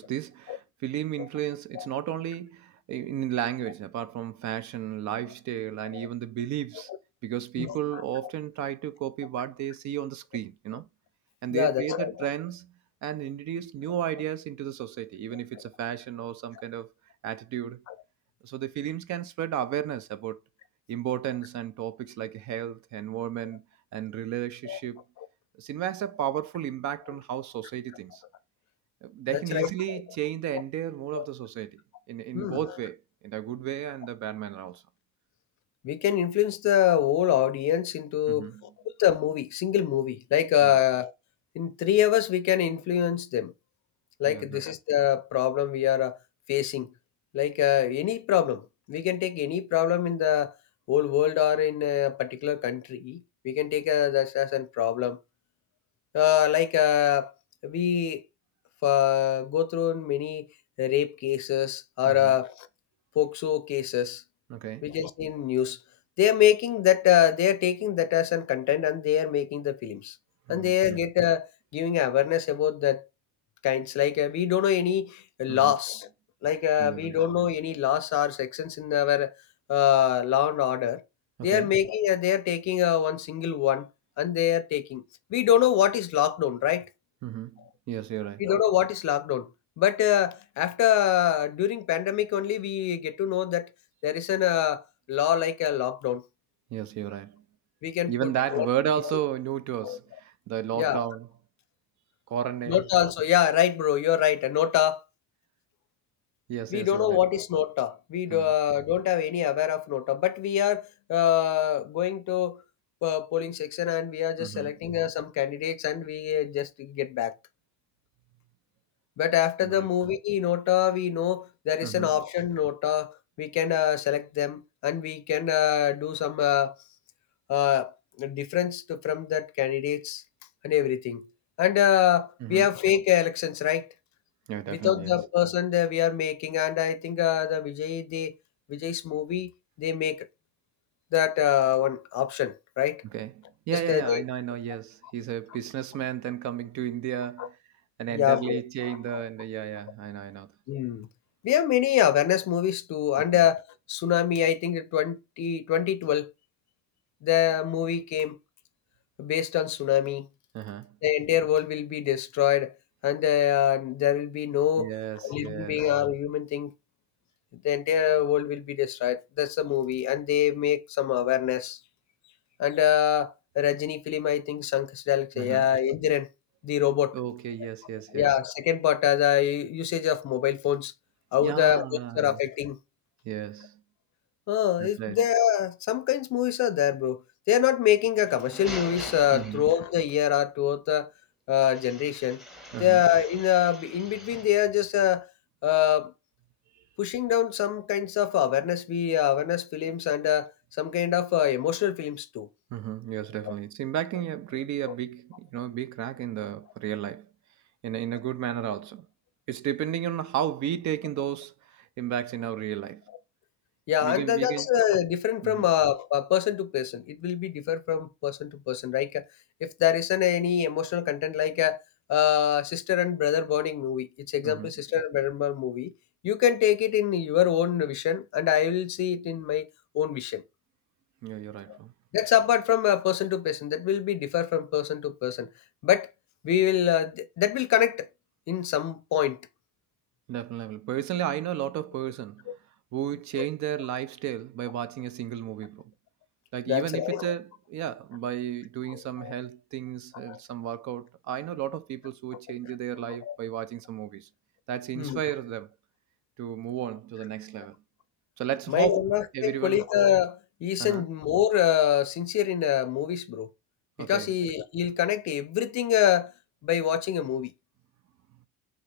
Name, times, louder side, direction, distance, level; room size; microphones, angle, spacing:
voice 1, 0.0-6.9 7.2-10.9 11.4-12.7 13.0-16.9 17.2-17.8 18.4-20.4 20.9-23.6 23.9-25.0 25.6-28.2 29.0-31.8 32.1-33.0 33.2-34.8 38.3-38.6 40.6-40.8 44.2-44.6 62.1-62.3 64.5-64.9 70.5-71.0 75.5-75.7 76.8-77.2 81.4-81.7 87.2-88.5 96.7-97.4 98.1-101.3 102.3-102.8 106.5-107.2 108.3-108.5 114.4-114.7 119.6-119.9 121.8-122.2 132.4-132.7 134.5-135.1 143.1-147.6 148.0-150.5 160.5-161.0 164.8-165.8 175.4-175.7 177.1-178.3 181.4-182.4 183.2-183.8 184.8-185.2 189.3-189.7 192.7-193.0 202.7-207.3 207.8-209.1 209.5-213.0 214.0-214.7 215.4-215.7 224.4-224.7 231.2-231.9 240.3-242.5 242.9-245.9 246.5-254.3 254.7-255.7 256.4-257.8 258.4-259.1 259.3-259.8 260.8-261.0 264.0-264.3, right 11 dB, 55° right, 0.5 m, -33 dB
voice 2, 7.6-8.0 11.5-12.1 17.9-18.0 24.7-24.8 29.3-30.0 31.1-31.3 32.3-32.6 35.8-38.5 39.0-41.1 41.6-43.5 44.2-46.2 46.5-46.9 47.3-50.5 50.9-55.2 56.1-57.3 57.6-58.2 58.8-60.5 60.8-62.7 63.2-64.2 64.8-65.8 66.2-70.2 70.5-71.5 71.7-73.0 73.6-76.1 76.4-79.3 79.7-81.0 81.4-83.9 84.2-85.0 85.3-86.9 88.4-89.5 89.8-93.7 94.0-94.8 95.1-96.2 97.8-98.7 99.8-100.0 100.8-101.0 102.7-105.0 106.7-112.6 113.0-117.4 119.2-126.7 127.5-130.2 130.6-131.3 131.6-133.9 134.7-138.3 138.7-139.5 139.8-140.3 141.1-143.0 143.7-144.2 148.1-148.6 148.8-149.2 150.7-151.1 151.4-153.6 153.9-156.3 157.2-158.4 159.2-160.3 161.0-162.7 163.0-164.9 165.2-166.7 167.5-171.8 172.6-176.3 176.6-177.1 178.1-180.9 181.3-181.8 182.1-182.8 184.5-187.2 187.5-191.1 191.5-192.4 192.8-195.3 195.6-196.1 197.0-200.5 200.8-202.5 203.5-203.6 213.9-219.2 219.6-221.8 222.1-225.9 226.2-229.7 229.9-230.4 231.7-231.8 232.1-235.5 235.8-236.1 236.4-238.1 238.5-239.4 243.3-243.4 246.7-247.2 248.9-249.3 250.2-250.4 253.2-253.4 255.0-255.2 258.7-263.5 264.0-266.3 266.6-267.5, left 11 dB, 55° left, 0.5 m, -25 dB
sound 1, 188.2-190.1 191.7-194.6, equal, ahead, 0.8 m, -43 dB
3.9 x 2.5 x 3.2 m
cardioid pair, 90°, 35 cm